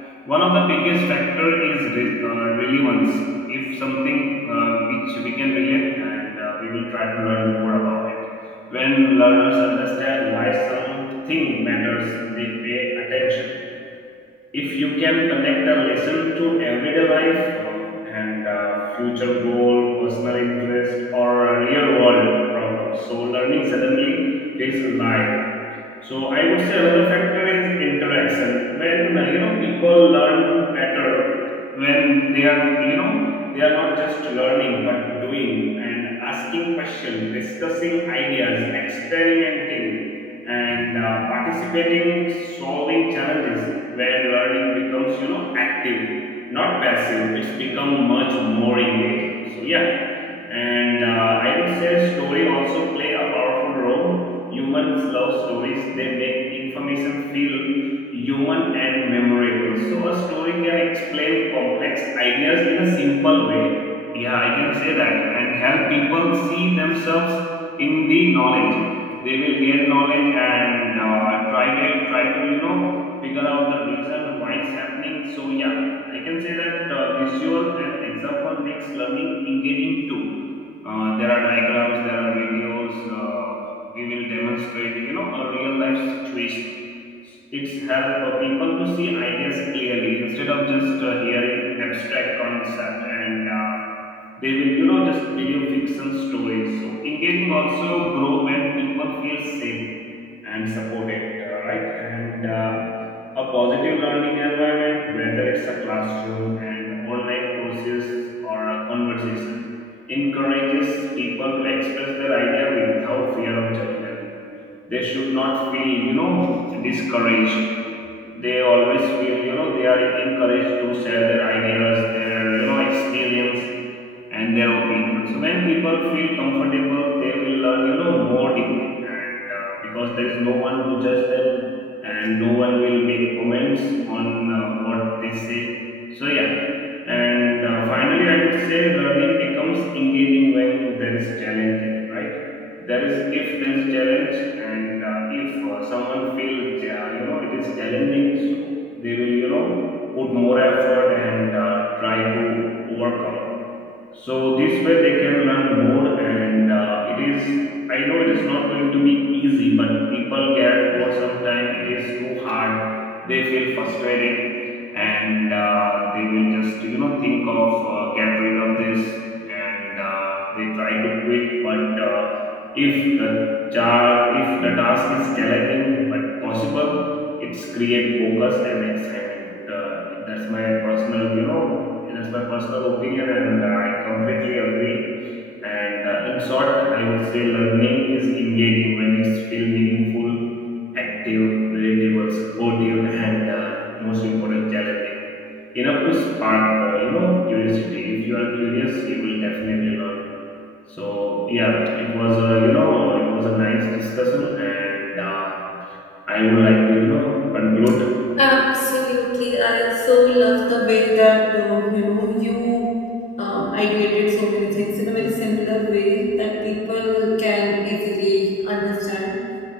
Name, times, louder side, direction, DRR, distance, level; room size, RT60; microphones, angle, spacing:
voice 1, 0.3-8.2 8.7-13.5 14.5-24.2 24.6-25.4 26.0-31.3 31.7-40.0 40.4-43.6 43.9-46.1 46.5-50.0 50.4-54.2 54.5-57.8 58.1-63.8 64.1-67.4 67.8-68.8 69.2-72.9 73.2-80.3 80.8-83.6 83.9-86.7 87.5-93.8 94.4-99.8 100.4-102.9 103.3-108.1 108.4-109.6 110.1-114.3 114.9-117.7 118.3-123.6 124.3-131.7 132.0-135.7 136.1-136.6 137.1-142.4 142.8-149.8 150.1-153.4 154.1-157.6 157.9-162.9 163.2-164.5 164.9-169.1 169.5-172.3 172.7-177.0 177.4-181.8 182.0-185.0 185.6-190.4 190.9-195.2 195.7-200.2 200.9-205.6 206.3-208.1, left 1 dB, 5° left, -5 dB, 1.2 m, -20 dB
voice 2, 208.4-212.9 213.4-219.4, left 2 dB, 35° left, -2 dB, 1.4 m, -19 dB
5.7 x 4.7 x 6.5 m, 2.5 s
cardioid pair, 90°, 20 cm